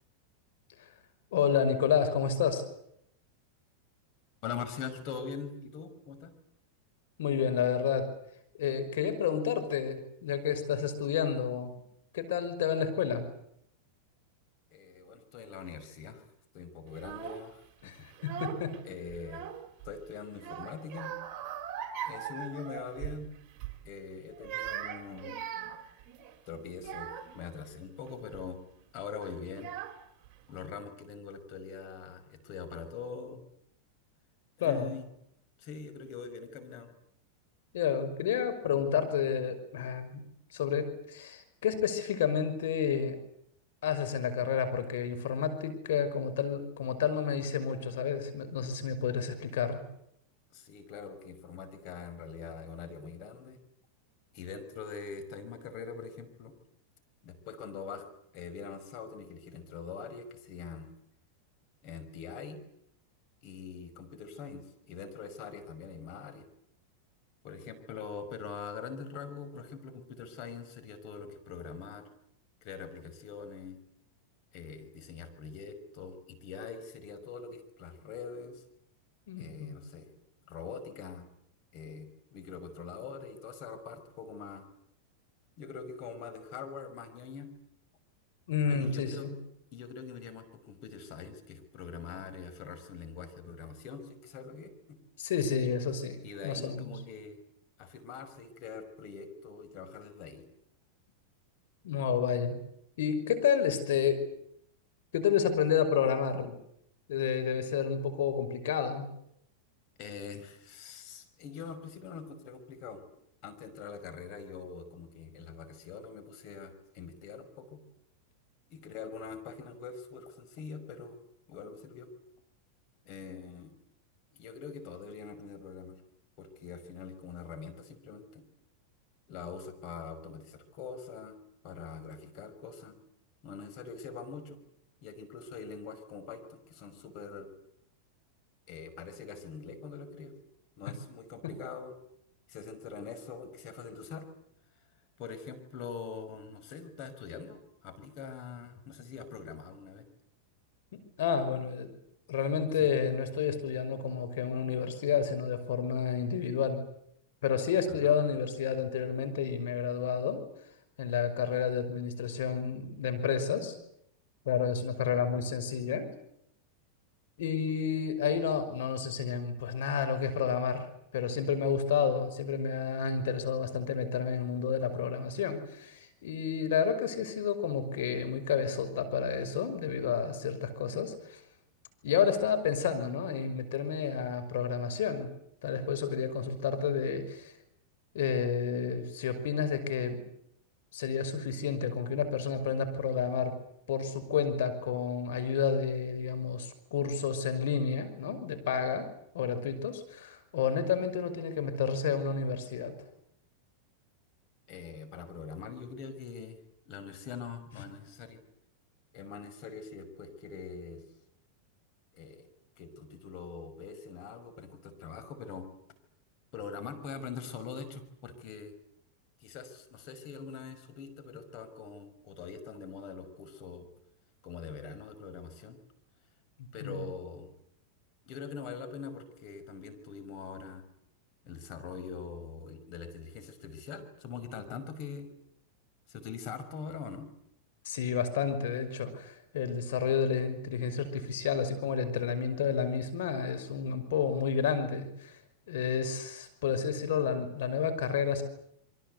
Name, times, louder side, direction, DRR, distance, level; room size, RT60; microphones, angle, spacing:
voice 1, 1.3-2.6 7.2-8.1 8.6-11.7 12.1-13.3 17.8-18.8 34.6-34.9 37.7-40.2 40.5-43.2 43.8-49.8 79.3-79.8 88.5-89.3 95.2-96.2 96.4-96.9 101.8-102.6 103.0-104.2 105.1-106.6 107.1-109.1 141.4-141.5 150.9-151.9 152.3-156.8 157.4-160.4 161.0-163.8 164.5-166.1 167.4-181.4 182.0-185.3 185.6-187.5 188.1-190.2 190.9-193.6 193.9-199.1 199.3-202.9 226.8-227.0 237.9-245.4 245.7-248.4, left 7 dB, 75° left, 12 dB, 5.6 m, -30 dB
voice 2, 4.4-6.3 14.7-16.2 16.5-18.1 18.8-19.5 19.8-21.1 22.0-23.4 23.8-25.4 26.5-28.6 28.9-29.7 30.5-33.4 34.6-35.1 35.6-36.9 50.5-53.6 54.3-56.5 57.2-58.1 58.3-60.9 61.8-62.6 63.4-66.5 67.4-72.1 72.6-73.8 74.5-78.6 79.4-80.1 80.5-81.3 81.7-84.7 85.6-87.5 88.7-89.3 89.7-95.0 96.2-97.4 97.8-100.5 110.0-113.0 113.4-117.8 118.7-121.2 121.5-122.1 123.1-123.7 124.3-126.0 126.4-128.4 129.3-131.4 131.6-133.0 133.4-134.6 135.0-137.5 138.7-140.3 140.8-141.9 142.5-144.3 145.2-150.1 152.8-153.0 157.9-158.1 204.7-206.6 206.9-208.4 209.1-211.0 212.1-212.4 212.8-215.7 216.5-218.7 219.4-223.9 224.4-225.8 226.7-227.5 228.3-230.8 231.4-235.3 236.1-237.3, left 6 dB, 50° left, 10 dB, 5.7 m, -43 dB
Child speech kid speaking / Crying sobbing, 16.9-17.5 18.1-18.8 19.1-19.9 20.4-23.2 23.6-23.8 24.3-27.5 28.1-28.5 29.2-29.3 29.6-30.3, right 10 dB, 45° right, 3.9 m, -40 dB
28.0 x 23.5 x 8.2 m, 0.75 s
hypercardioid pair, 125°, 0 cm